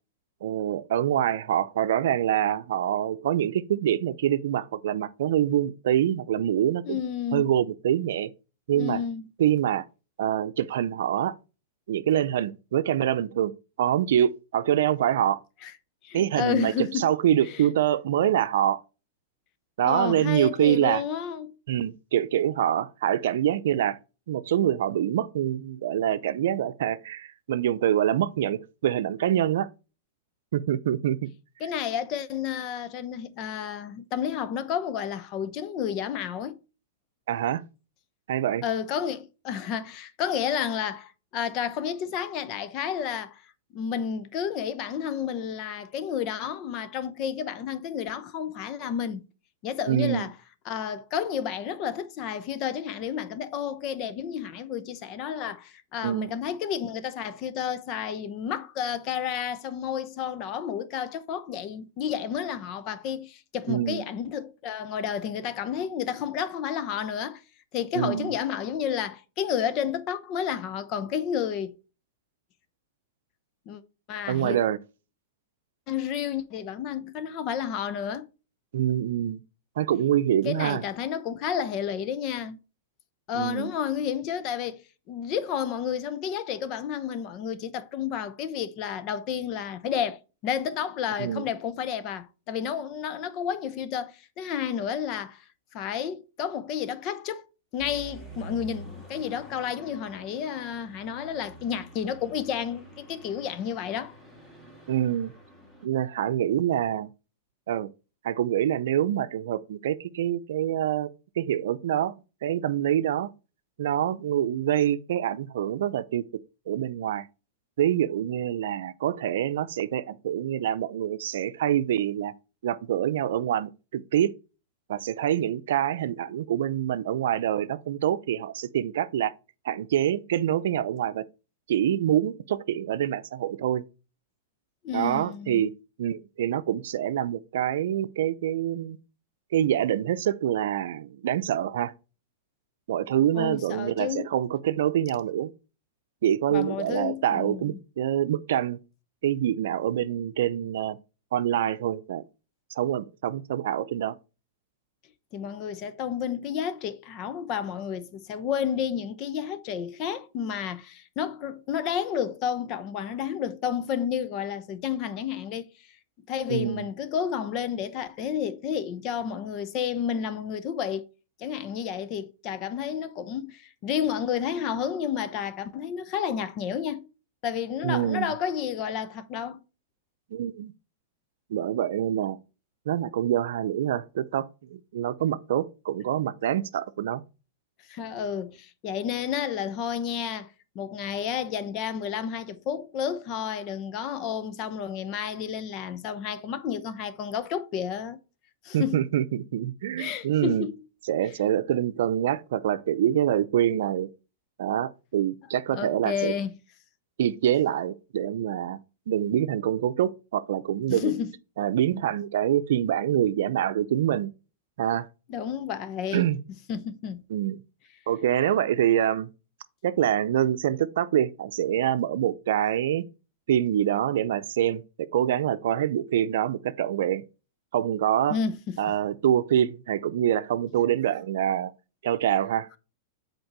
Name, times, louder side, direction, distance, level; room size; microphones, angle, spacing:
voice 1, 0.4-7.0 7.3-8.3 8.7-9.0 9.4-9.8 10.2-11.3 11.9-13.5 13.8-15.4 16.1-18.8 19.8-21.0 21.7-24.0 24.3-29.7 30.5-31.3 37.3-37.6 38.3-38.6 49.9-50.3 56.0-56.3 63.7-64.0 67.9-68.3 74.3-74.8 78.7-79.4 79.8-80.8 83.3-83.7 91.2-91.5 104.9-105.3 105.8-107.1 107.7-107.9 108.2-111.1 111.4-112.1 112.4-113.3 113.8-116.2 116.7-117.3 117.8-122.3 122.6-124.3 124.9-129.3 129.6-131.2 131.7-133.8 134.9-135.7 136.0-139.0 139.5-141.9 142.9-145.5 146.2-148.8 149.2-151.0 151.3-152.2 152.8-154.1 166.5-166.9 177.8-178.3 180.3-180.7 181.5-182.4 182.9-187.2 198.7-200.7 201.1-204.1 204.6-206.3 207.2-208.8 209.1-211.1 211.6-214.3 214.8-215.1 216.1-216.4 217.3-217.6 218.1-219.3 219.8-223.0 223.5-224.8 225.1-227.2 227.7-228.3 228.8-231.7 232.0-232.8, right 11 dB, 75° right, 0.6 m, -25 dB
voice 2, 6.8-7.4 8.7-9.3 15.6-15.7 16.0-17.1 17.4-17.6 19.8-21.6 31.6-36.6 38.6-43.4 43.7-49.2 49.6-50.4 50.6-67.4 67.7-71.7 73.7-73.8 74.1-74.6 75.9-78.3 80.4-82.6 83.3-95.4 95.7-97.4 97.7-104.1 134.8-135.6 143.3-144.3 146.5-147.8 155.3-165.7 166.3-171.0 171.4-177.1 177.4-179.6 187.9-198.2 198.6-199.0 200.0-200.8 205.7-206.5 210.9-211.3 215.3-216.3 216.7-217.2 228.3-229.0, left 8 dB, 40° left, 0.8 m, -31 dB
sound 1, 97.8-105.9, right 1 dB, 15° left, 2.6 m, -47 dB
7.9 x 4.5 x 4.6 m
hypercardioid pair, 130°, 0 cm